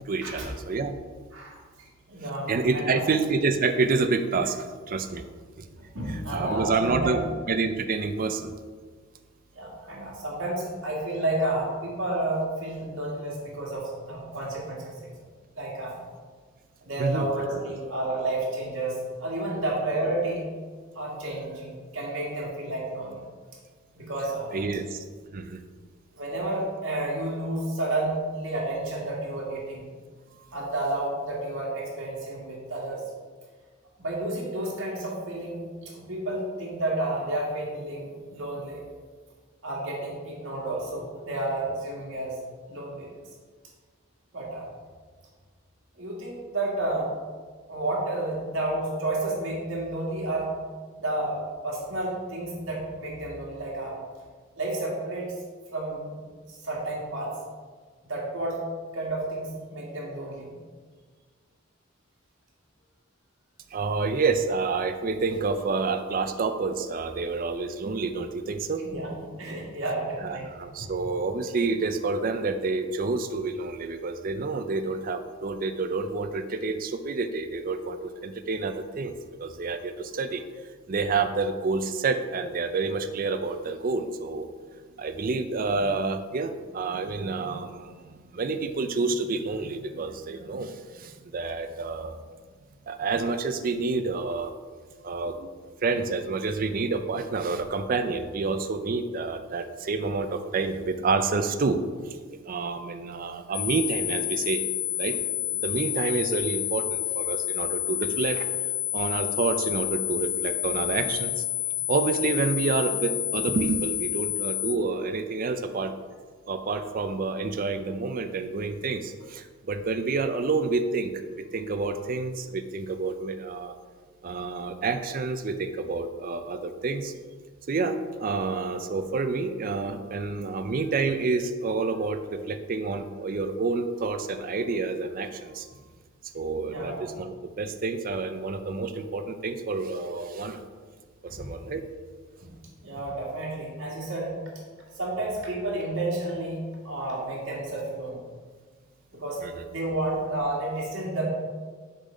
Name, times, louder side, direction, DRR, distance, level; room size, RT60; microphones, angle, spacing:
voice 1, 0.1-1.0 2.5-5.2 5.6-5.7 6.1-8.5 17.0-17.3 24.5-25.0 25.3-25.6 63.7-68.8 70.2-79.1 79.4-80.4 80.9-84.5 85.0-92.2 92.9-94.5 95.0-95.5 95.8-102.2 102.5-104.6 105.0-105.2 105.5-108.5 108.9-111.4 111.9-115.9 116.5-123.8 124.2-127.1 127.7-135.7 136.3-140.6 141.2-141.8 149.4-149.7, right 4 dB, 45° right, 9 dB, 0.5 m, -28 dB
voice 2, 1.3-3.0 5.8-7.1 9.5-15.1 15.6-15.9 16.8-20.4 21.0-23.2 23.9-24.5 26.1-29.9 30.5-33.0 34.0-38.8 39.6-42.4 42.7-43.1 44.3-44.7 46.0-47.1 47.7-50.5 51.0-54.0 54.5-55.3 55.7-57.3 58.0-58.6 58.9-60.5 68.8-70.5 70.8-70.9 136.7-137.1 141.3-141.5 142.4-142.5 142.8-144.3 144.9-146.6 146.8-148.2 149.1-149.4 149.7-151.3, right 2 dB, 80° right, -4 dB, 1.9 m, -31 dB
sound 1, 103.5-114.8, left 12 dB, 60° left, 0.5 m, -29 dB
6.5 x 4.0 x 5.0 m, 1.5 s
head